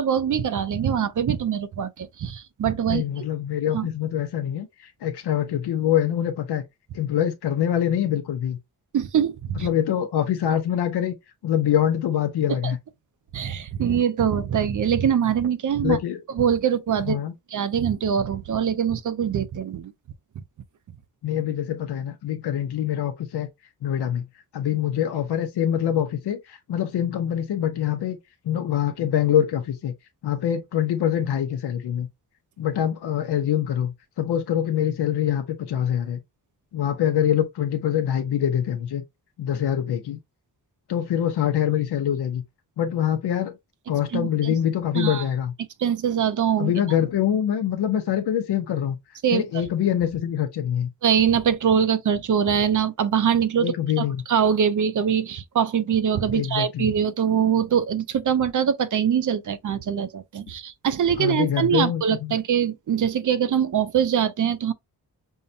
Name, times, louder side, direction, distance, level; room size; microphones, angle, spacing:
voice 1, 0.0-3.3 3.7-3.9 8.9-9.7 12.5-12.8 13.3-16.0 16.4-17.2 17.5-19.9 20.4-20.5 44.1-44.5 44.9-45.2 45.8-46.8 49.2-49.6 51.0-64.7, right 8 dB, 50° right, 0.5 m, -23 dB
voice 2, 2.9-6.6 6.9-8.6 9.6-11.1 11.4-12.8 15.8-16.2 17.1-17.3 21.2-23.5 23.8-24.2 24.5-28.2 28.4-29.9 30.2-32.1 32.6-36.2 36.7-39.0 39.4-40.2 40.9-42.4 42.8-43.5 43.9-45.5 46.6-49.0 49.3-50.9 53.6-54.2 56.3-56.9 61.2-62.4, left 10 dB, 85° left, 0.6 m, -24 dB
5.4 x 2.1 x 2.5 m
wide cardioid pair, 130°, 39 cm